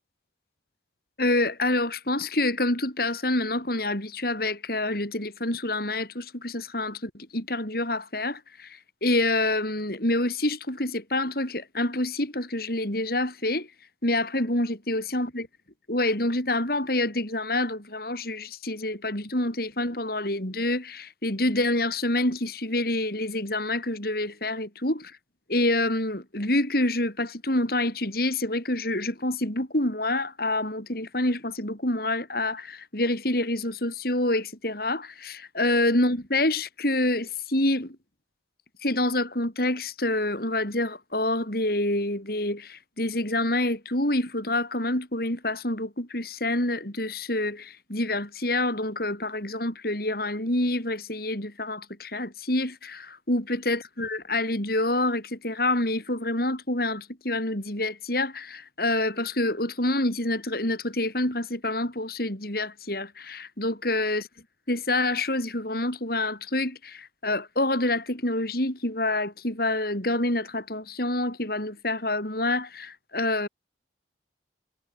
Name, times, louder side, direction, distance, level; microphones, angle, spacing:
voice 1, 1.2-13.7 14.0-15.4 15.9-25.2 25.5-38.0 38.8-64.2 64.7-73.5, left 1 dB, 55° left, 5.6 m, -27 dB
head